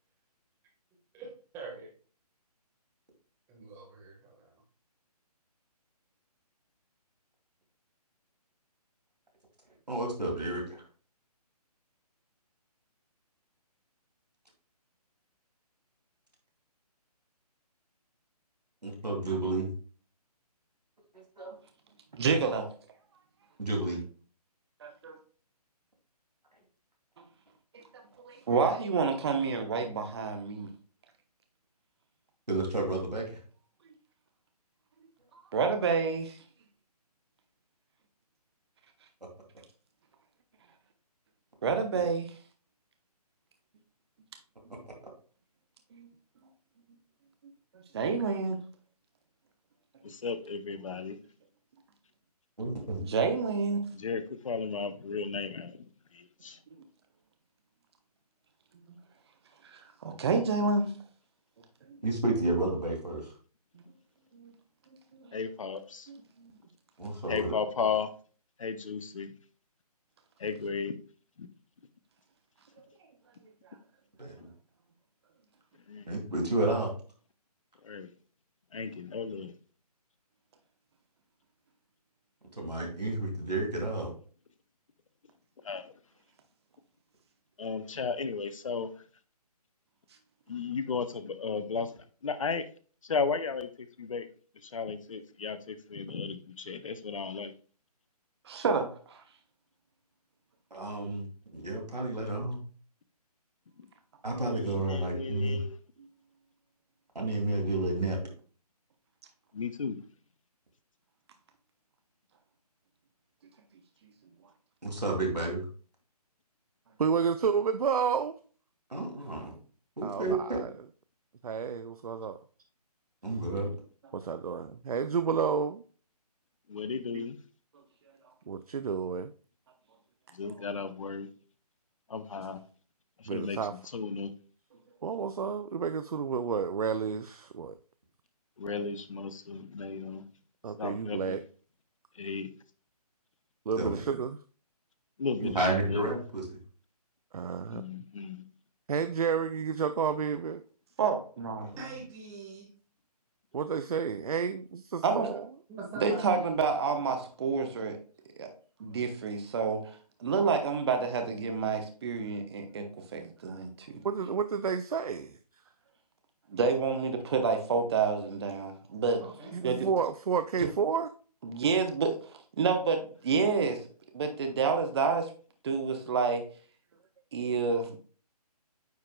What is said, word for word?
Alright. And go over here, go down. Oh, what's up, Derek? What's up, Jubilee? Jiggling. Jubilee. Why you want to come in right behind me? Because it's our brother Bay. Brother Bay. Brother Bay. Jalen. What's up, everybody? Jalen. Jared, quit calling my real name out, bitch. Okay, Jalen. You speak to your brother Bay first. Hey, Pops. What's hey, Paw Paw. Hey, Juicy. Hey, Greg. I ain't put you at all. I ain't getting no look. I'm talking about you ain't with the Derek at all. Uh, um, child, anyway, so you going to uh, Blossom? No, I ain't. Child, why y'all ain't text me back? The child ain't text. Y'all text me in the other group chat. That's what I don't like. Shut up. Um, yeah, probably later on. I'll probably go around like, mm, I need me a good little nap. Me too. What's up, big baby? We waking up to Big Paul. Oh, oh, hey, what's going on? I'm good. What's I doing? Hey, Jubilo. What they doing? What you doing? Just got off work. I'm high. I'm finna make some tuna. What was up? We making tuna with what? Relish? What? Relish, mustard, mayo. Okay, you pepper, black. Eggs. A little bit of sugar. A little bit of sugar. Pussy. Uh-huh. Mm-hmm. Hey, Jerry, you get your car, baby? Fuck no. Hey, D. What they say? Hey, they talking about all my scores are different, so it look like I'm about to have to get my experience in Equifax done too. What did What did they say? They want me to put like four thousand down, but four four K four. Yes, but no, but yes, but the Dallas Dodge dude was like, if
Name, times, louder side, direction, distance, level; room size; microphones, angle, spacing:
voice 1, 1.5-1.9 3.5-4.5 151.8-152.7 155.7-157.0 169.2-169.8, right 3 dB, 15° right, 1.5 m, -44 dB
voice 2, 9.9-10.8 18.8-19.7 21.4-21.6 23.6-24.0 32.5-33.3 52.6-53.0 62.0-63.3 67.0-67.5 74.2-74.5 76.1-76.9 82.5-84.1 100.7-101.3 101.5-102.6 104.2-105.6 107.1-108.2 114.8-115.6 118.9-119.5 120.0-120.6 123.2-123.7 143.8-143.9 145.4-146.4 151.6-151.8, right 2 dB, 85° right, 2.7 m, -31 dB
voice 3, 22.1-22.7 24.8-25.2 28.2-30.7 35.5-36.3 41.6-42.3 45.9-46.1 47.9-48.6 53.0-53.8 59.6-59.7 60.0-60.9 61.9-62.0 63.8-63.9 64.3-64.5 65.2-65.3 66.1-66.5 72.8-72.9 98.5-99.2 151.0-151.7 155.0-155.3 155.9-158.0 158.4-158.5 158.8-159.8 160.2-162.8 163.1-163.9 166.5-169.2 169.6-169.9 171.4-172.2 172.6-173.8 174.1-175.3 175.6-176.4 177.3-178.0, right 5 dB, 40° right, 0.9 m, -29 dB
voice 4, 50.0-51.2 53.9-55.8 56.1-56.6 65.3-66.1 67.3-68.1 68.6-69.3 70.4-71.0 71.4-71.5 75.9-76.1 77.8-78.1 78.7-79.5 85.6-85.9 87.6-88.9 90.5-92.7 93.0-94.3 94.6-97.5 103.8-103.9 104.5-105.8 109.5-110.0 126.7-127.4 130.3-131.3 132.1-132.6 133.2-134.3 138.6-140.2 140.8-141.4 142.1-142.5 145.2-146.1 147.7-148.5, left 5 dB, 55° left, 0.7 m, -35 dB
voice 5, 117.0-118.4 120.0-120.7 121.4-122.4 124.1-125.8 127.1-127.2 128.5-129.3 133.3-133.7 135.0-137.8 140.6-141.4 143.7-144.4 147.3-147.8 148.9-150.6 153.5-155.5 164.0-165.4 169.5-171.1, right 6 dB, 65° right, 0.5 m, -30 dB
9.2 x 4.6 x 2.2 m
figure-of-eight pair, 145°, 21 cm